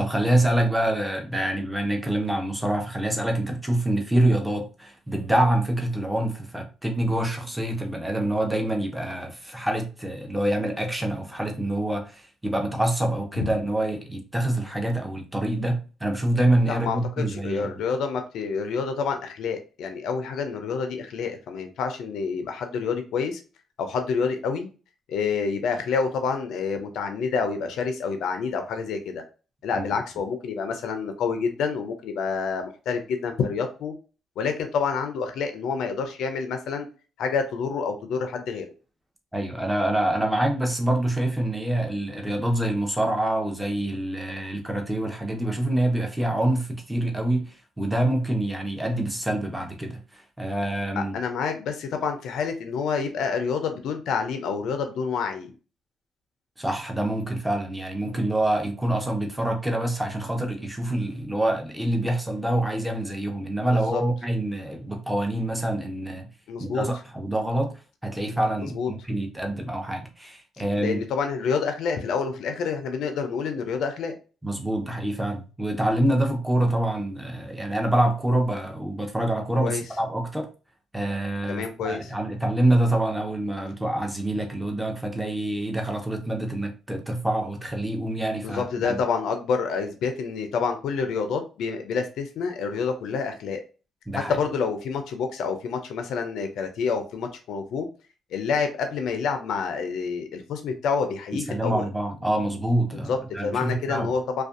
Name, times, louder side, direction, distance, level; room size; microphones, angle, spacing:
voice 1, 0.0-17.7 29.7-30.0 39.3-51.1 56.6-66.3 66.6-67.7 68.0-71.0 74.4-80.5 80.9-89.0 94.1-94.4 101.3-104.1, right 1 dB, 5° right, 0.7 m, -26 dB
voice 2, 16.6-23.4 23.8-24.7 25.1-29.2 29.6-33.9 34.4-36.9 37.2-38.7 51.0-55.5 63.7-64.0 66.5-66.9 68.6-68.9 70.8-74.1 79.6-79.8 81.5-82.1 88.3-93.6 94.3-97.9 98.3-101.9 103.1-103.2 103.4-104.4, left 5 dB, 75° left, 0.4 m, -28 dB
2.5 x 2.2 x 2.4 m
supercardioid pair, 65°, 0 cm